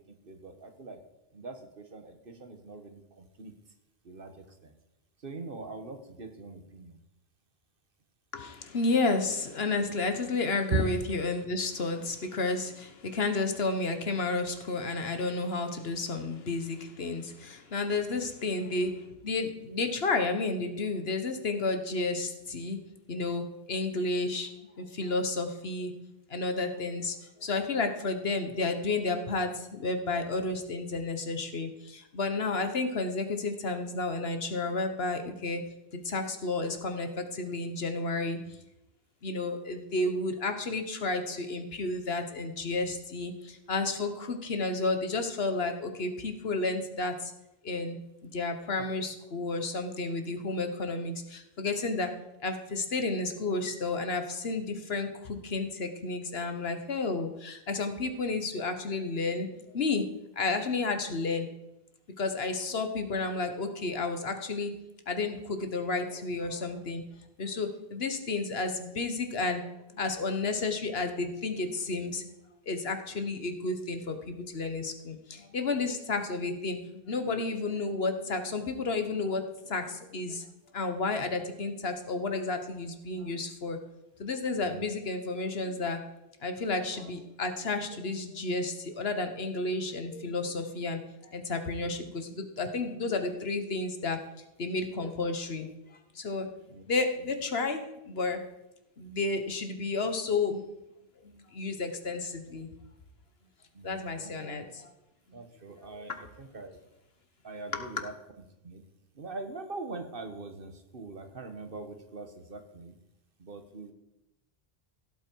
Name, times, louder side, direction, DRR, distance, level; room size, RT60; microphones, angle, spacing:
voice 1, 0.1-1.0 1.3-3.5 4.0-4.8 5.2-7.0 10.7-10.8 38.4-38.5 78.1-78.6 79.8-80.0 83.1-83.2 84.5-84.8 96.7-96.8 97.2-97.3 103.7-104.5 105.3-106.8 107.4-108.1 108.6-108.8 109.1-113.0 113.4-113.9, right 3 dB, 60° right, 7 dB, 1.5 m, -41 dB
voice 2, 8.3-22.8 23.1-24.5 24.8-25.9 26.3-35.6 35.9-38.4 39.2-47.3 47.6-48.0 48.2-52.1 52.4-59.5 59.7-60.1 60.4-61.5 62.2-64.7 65.1-67.0 67.4-69.6 69.9-72.2 72.7-80.4 80.7-83.8 84.2-86.0 86.4-94.2 94.6-95.7 96.1-96.5 96.9-98.4 99.0-100.6 101.5-102.7 103.8-104.9 105.9-106.1 107.7-107.9, left 3 dB, 75° left, 7 dB, 1.5 m, -31 dB
16.0 x 8.1 x 4.6 m, 0.90 s
omnidirectional pair, 1.1 m